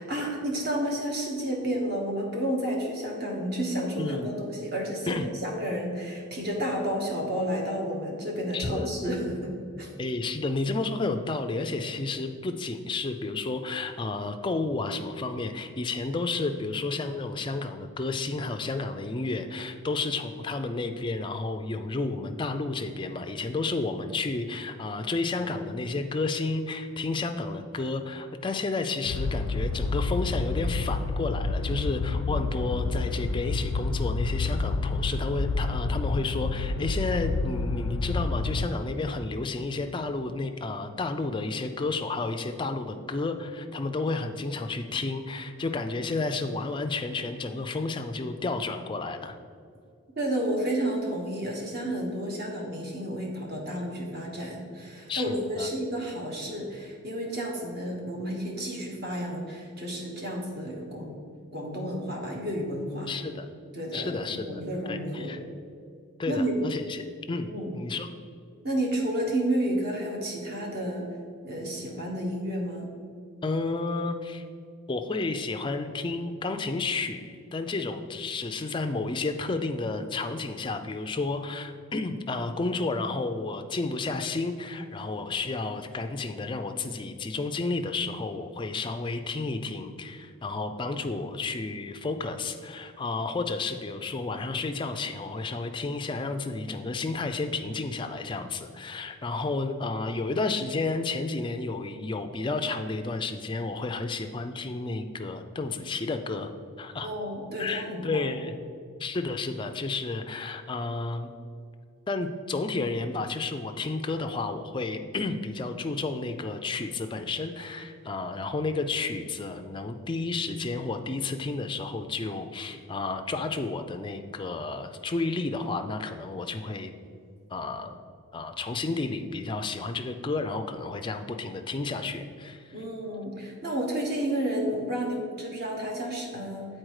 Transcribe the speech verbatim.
啊，你知道吗？现在世界变了，我们不用再去香港去享受很多嗯，东西，而是香香港人提着大包小包来到我们这边的超市。诶，是的，你这么说很有道理，而且其实不仅是比如说呃购物啊什么方面，以前都是比如说像那种香港的歌星，还有香港的音乐，都是从他们那边然后涌入我们大陆这边嘛。以前都是我们去啊、呃追香港的那些歌星，听香港的歌，但现在其实感觉整个风向有点反过来了，就是我很多在这边一起工作那些香港的同事，他会他呃他们会说，诶，现在你你你知道吗？就香港那边很流行一些大陆那呃大陆的一些歌手，还有一些大陆的歌，他们都会很经常去听，就感觉现在是完完全全整个风向就调转过来了。对的，我非常同意，而且现在很多香港明星也会跑到大陆去发展，那我觉得是是的，一个好事，因为这样子呢，我们还可以继续发扬就是这样子的广广东文化吧，粤语文化。是的，对的，是的，是的，有一个对融合。那对的，而且你，是嗯，你嗯，说。那你除了听粤语歌，还有其他的呃喜欢的音乐吗？嗯，我会喜欢听钢琴曲，但这种只是在某一些特定的场景下，比如说，啊、工作，然后我静不下心，然后我需要赶紧的让我自己集中精力的时候，我会稍微听一听，然后帮助我去 focus。啊、或者是比如说晚上睡觉前，我会稍微听一下，让自己整个心态先平静下来，这样子。然后呃，有一段时间，前几年有有比较长的一段时间，我会很喜欢听那个邓紫棋的歌。哦，对，他很棒。对，是的，是的，就是，呃，但总体而言吧，就是我听歌的话，我会比较注重那个曲子本身，啊、然后那个曲子能第一时间或第一次听的时候就，啊、抓住我的那个注意力的话，那可能我就会，啊、啊、从心底里比较喜欢这个歌，然后可能会这样不停的听下去。嗯，那我推荐一个人，我不知道你知不知道，他叫是呃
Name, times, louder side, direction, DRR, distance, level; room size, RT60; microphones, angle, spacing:
voice 1, 0.0-9.9 50.2-61.2 61.5-63.1 63.7-65.4 66.3-66.5 67.5-67.7 68.6-71.1 71.4-72.9 107.0-108.3 132.7-136.7, right 1 dB, 45° right, -1 dB, 1.2 m, -31 dB
voice 2, 8.5-8.9 10.0-49.4 55.1-55.7 63.1-63.5 63.9-65.4 66.2-68.1 73.4-74.4 74.9-106.5 106.8-107.1 107.6-108.5 109.0-111.3 112.1-126.9 127.5-128.0 128.3-132.8, left 3 dB, 20° left, 7 dB, 0.3 m, -31 dB
sound 1, 29.1-38.7, left 3 dB, 90° left, 0.4 m, -29 dB
7.6 x 4.4 x 4.8 m, 2.3 s
head